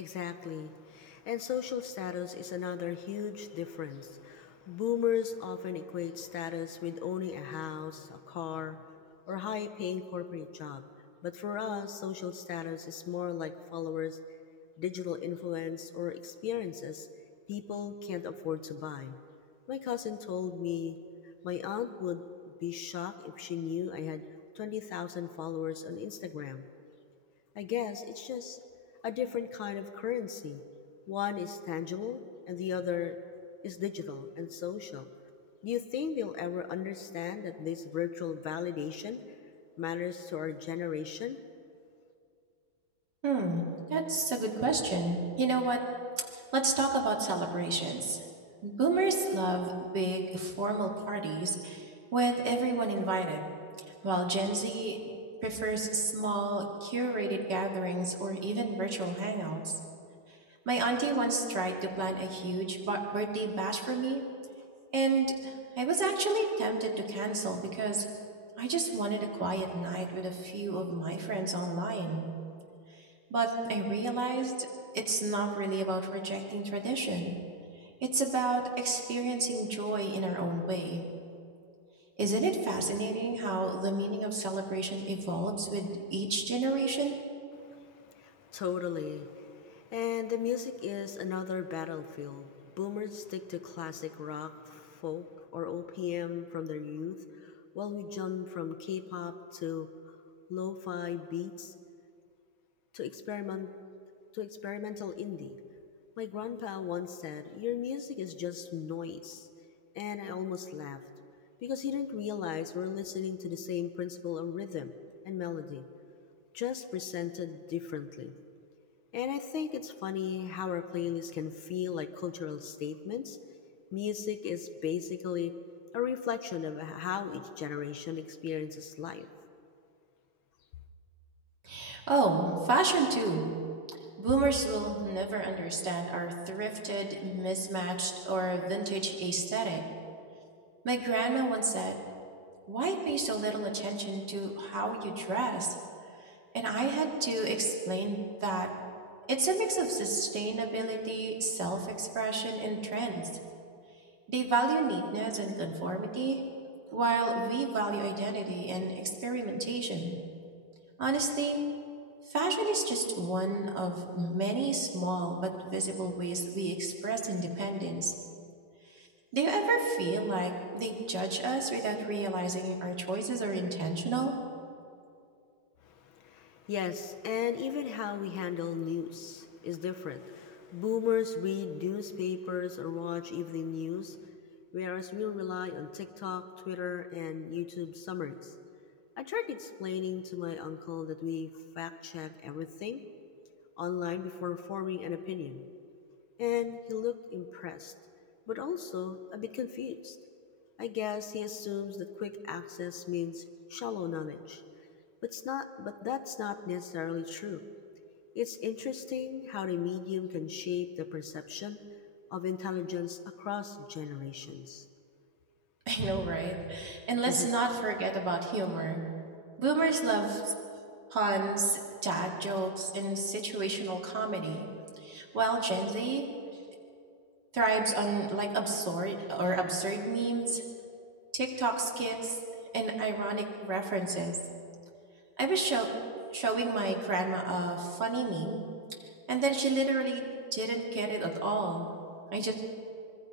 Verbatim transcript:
Exactly. And social status is another huge difference. Boomers often equate status with owning a house, a car, or a high paying corporate job. But for us, social status is more like followers, digital influence, or experiences people can't afford to buy. My cousin told me my aunt would be shocked if she knew I had twenty thousand followers on Instagram. I guess it's just a different kind of currency. One is tangible and the other is digital and social. Do you think they'll ever understand that this virtual validation matters to our generation? Hmm, that's a good question. You know what? Let's talk about celebrations. Boomers love big formal parties with everyone invited, while Gen Z prefers small, curated gatherings or even virtual hangouts. My auntie once tried to plan a huge ba- birthday bash for me, and I was actually tempted to cancel because I just wanted a quiet night with a few of my friends online. But I realized it's not really about rejecting tradition. It's about experiencing joy in our own way. Isn't it fascinating how the meaning of celebration evolves with each generation? Totally. And the music is another battlefield. Boomers stick to classic rock, folk, or O P M from their youth, while we jump from K pop to lo fi beats to experiment to experimental indie. My grandpa once said, "Your music is just noise." And I almost laughed because he didn't realize we're listening to the same principle of rhythm and melody, just presented differently. And I think it's funny how our playlists can feel like cultural statements. Music is basically a reflection of how each generation experiences life. Oh, fashion too. Boomers will never understand our thrifted, mismatched, or vintage aesthetic. My grandma once said, "Why pay so little attention to how you dress?" And I had to explain that it's a mix of sustainability, self expression, and trends. They value neatness and conformity, while we value identity and experimentation. Honestly, fashion is just one of many small but visible ways we express independence. Do you ever feel like they judge us without realizing our choices are intentional? Yes, and even how we handle news is different. Boomers read newspapers or watch evening news, whereas we rely on TikTok, Twitter, and YouTube summaries. I tried explaining to my uncle that we fact check everything online before forming an opinion, and he looked impressed, but also a bit confused. I guess he assumes that quick access means shallow knowledge. But it's not but that's not necessarily true. It's interesting how the medium can shape the perception of intelligence across generations. I know, right? And let's not forget about humor. Boomers love puns, dad jokes, and situational comedy, while Gen Z thrives on like absurd or absurd memes, TikTok skits, and ironic references. I was show, showing my grandma a funny meme, and then she literally didn't get it at all. I just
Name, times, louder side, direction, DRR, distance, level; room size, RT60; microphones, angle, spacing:
voice 1, 0.0-9.0 9.3-10.9 11.2-14.2 14.8-17.1 17.5-19.2 19.7-21.0 21.4-22.2 22.6-24.2 24.5-26.7 27.5-28.6 29.0-30.6 31.1-32.2 32.5-33.2 33.6-35.1 35.6-39.2 39.8-41.4 87.6-95.3 95.5-97.2 97.4-99.9 100.5-101.7 102.9-103.7 104.3-105.6 106.2-109.5 109.9-111.0 111.6-114.9 115.2-115.8 116.5-118.3 119.1-123.4 123.9-125.5 125.9-129.3 175.8-184.2 184.7-188.5 189.2-191.5 191.8-193.0 193.8-195.6 196.4-197.9 198.5-200.2 200.8-203.4 203.7-204.6 205.2-207.6 208.3-211.8 212.3-214.8 217.2-217.5, left 9 dB, 75° left, 9 dB, 1.7 m, -36 dB
voice 2, 43.2-43.6 43.9-45.8 46.5-48.2 48.6-53.4 54.0-55.0 55.4-59.7 60.7-64.2 64.9-68.1 68.6-72.3 73.0-73.1 73.3-74.7 74.9-77.4 78.0-81.0 82.2-87.1 131.6-133.4 134.2-139.8 140.8-142.0 142.7-145.7 146.2-148.7 149.3-153.3 154.3-156.4 156.9-160.2 161.0-161.6 162.3-168.1 168.9-169.1 169.3-174.3 215.9-219.0 219.6-220.5 221.1-224.7 225.0-226.3 227.5-230.6 231.3-232.4 232.7-234.4 235.4-235.9 236.3-238.7 239.3-241.9 242.3-242.5, right 3 dB, 55° right, 1 dB, 2.8 m, -31 dB
24.5 x 23.5 x 5.3 m, 2.5 s
omnidirectional pair, 2.3 m